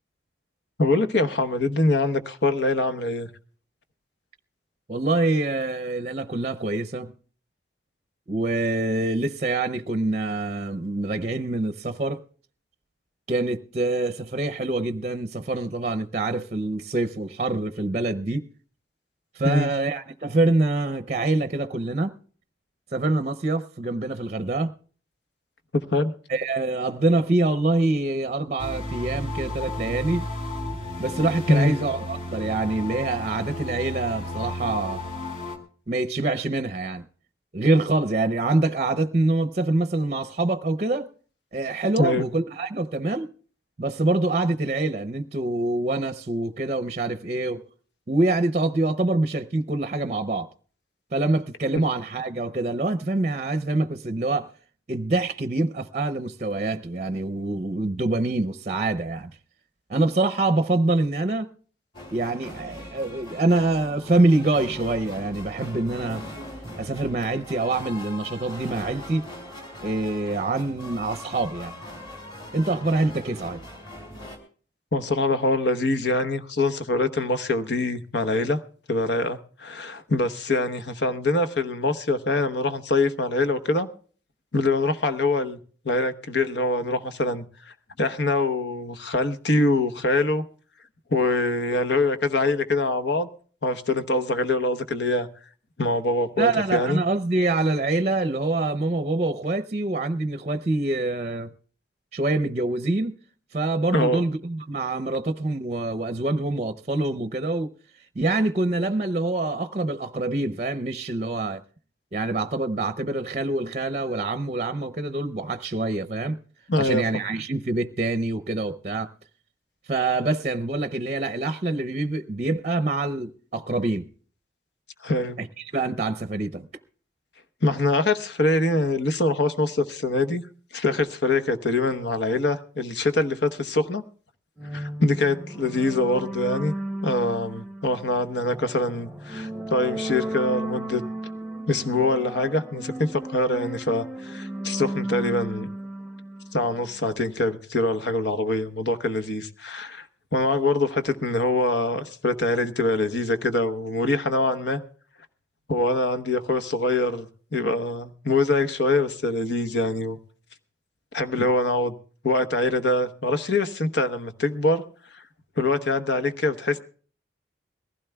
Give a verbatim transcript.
بقول لك إيه يا محمد، إيه الدنيا عندك؟ اخبار العيله عامله ايه؟ والله آه، العيلة كلها كويسة. ولسه يعني كنا راجعين من السفر. كانت آه، سفرية حلوة جدا. سافرنا طبعا، انت عارف الصيف والحر في البلد دي. امم. فيعني سافرنا كعيلة كده كلنا. سافرنا مصيف جنبنا في الغردقة. تتخيل. آه، قضينا فيها والله أربع أيام كده ثلاث ليالي. بس الواحد كان عايز امم. يقعد أكتر، يعني اللي هي قعدات العيلة بصراحة ما يتشبعش منها يعني. غير خالص، يعني عندك قعدات ان هو بتسافر مثلا مع اصحابك او كده. آه، حلوه ايوه. وكل حاجه وتمام. بس برضو قعده العيله ان انتوا ونس وكده ومش عارف ايه و... ويعني تقعد يعتبر مشاركين كل حاجه مع بعض. فلما بتتكلموا عن حاجه وكده اللي هو انت فاهم، يعني عايز افهمك بس اللي هو الضحك بيبقى في اعلى مستوياته يعني، و- والدوبامين والسعاده يعني. انا بصراحه بفضل ان انا يعني انا فاميلي جاي شويه، يعني بحب ان انا اسافر مع عيلتي او اعمل النشاطات دي مع عيلتي إيه، عن مع اصحابي يعني. انت اخبار عيلتك ايه صحيح؟ هو الصراحه ده حوار لذيذ يعني، خصوصا سفرات المصيف دي مع العيله تبقى رايقه. بس يعني احنا في عندنا في المصيف، يعني لما نروح نصيف مع العيله وكده، اللي بنروح على اللي هو العيله الكبير، اللي هو نروح مثلا احنا وخالتي وخاله، ويعني اللي هو يبقى كذا عيله كده مع بعض. معرفش ده اللي انت قصدك عليه ولا قصدك اللي هي مع بابا لا لا واخواتك لا، يعني. انا قصدي على العيله اللي هو ماما وبابا واخواتي، وعندي من اخواتي آه، شويه متجوزين. فبرضه دول اه. جم مع مراتاتهم و- وازواجهم واطفالهم وكده و... يعني كنا لما اللي هو اقرب الاقربين، فاهم؟ مش اللي هو يعني بعتبر بعتبر الخال والخاله والعم والعمه وكده دول بعاد شويه، فاهم؟ عشان ايوه يعني فاهم. عايشين في بيت تاني وكده وبتاع. فبس يعني بقول لك اللي هي لا، الاحلى اللي بيبقى بيبقى مع الاقربين. ايوه. احكي لي بقى انت عن سفريتك. ما احنا آخر سفرية لينا يعني لسه ما رحناش مصيف السنة دي. بس آخر سفرية كانت تقريبا مع العيلة الشتاء اللي فات في السخنة. دي كانت لذيذة برضه يعني. آم، رحنا قعدنا هناك مثلا تايم شير كده لمدة أسبوع ولا حاجة. احنا ساكنين في القاهرة يعني، فالسخنة تقريبا ساعة ونص ساعتين كده بكتير ولا حاجة بالعربية. الموضوع كان لذيذ. وأنا معاك برضه في حتة إن هو سفرية العيلة دي تبقى لذيذة كده ومريحة نوعا ما. هو أنا عندي أخويا الصغير يبقى مزعج شوية بس لذيذ يعني. بحب اللي هو نقعد وقت عيلة ده، معرفش ليه، بس أنت لما تكبر والوقت يعدي عليك كده بتحس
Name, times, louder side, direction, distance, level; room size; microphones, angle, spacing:
voice 1, 0.8-3.3 19.4-19.7 25.9-26.1 31.5-31.8 42.0-42.3 74.9-78.6 78.9-83.9 84.5-85.6 85.8-87.5 88.0-90.4 91.1-93.3 93.6-95.3 95.8-97.0 103.9-104.2 116.7-117.0 125.0-125.4 127.6-130.4 130.7-134.0 134.7-136.7 137.0-141.0 141.7-145.7 146.5-150.1 150.3-154.8 155.7-157.3 157.5-160.2 161.1-161.9 162.2-164.8 165.1-165.2 165.6-166.8, left 2 dB, 75° left, 1.0 m, -24 dB
voice 2, 4.9-7.1 8.3-12.2 13.3-18.5 19.3-22.1 22.9-24.7 26.3-30.3 31.0-35.0 35.9-37.0 37.5-41.1 41.5-43.3 43.8-47.6 48.1-50.5 51.1-54.5 54.9-59.3 59.9-61.5 62.1-66.3 66.8-69.3 69.8-71.7 72.5-73.6 96.4-101.5 102.1-103.2 103.5-107.7 108.2-111.6 112.1-116.4 116.8-119.1 119.9-124.1 125.4-126.7, right 2 dB, 35° right, 0.6 m, -25 dB
sound 1, 28.6-35.6, left 1 dB, 45° left, 2.3 m, -33 dB
sound 2, 61.9-74.4, left 1 dB, 25° left, 3.3 m, -40 dB
sound 3, 134.6-147.1, right 1 dB, ahead, 1.0 m, -34 dB
22.0 x 15.5 x 2.3 m
head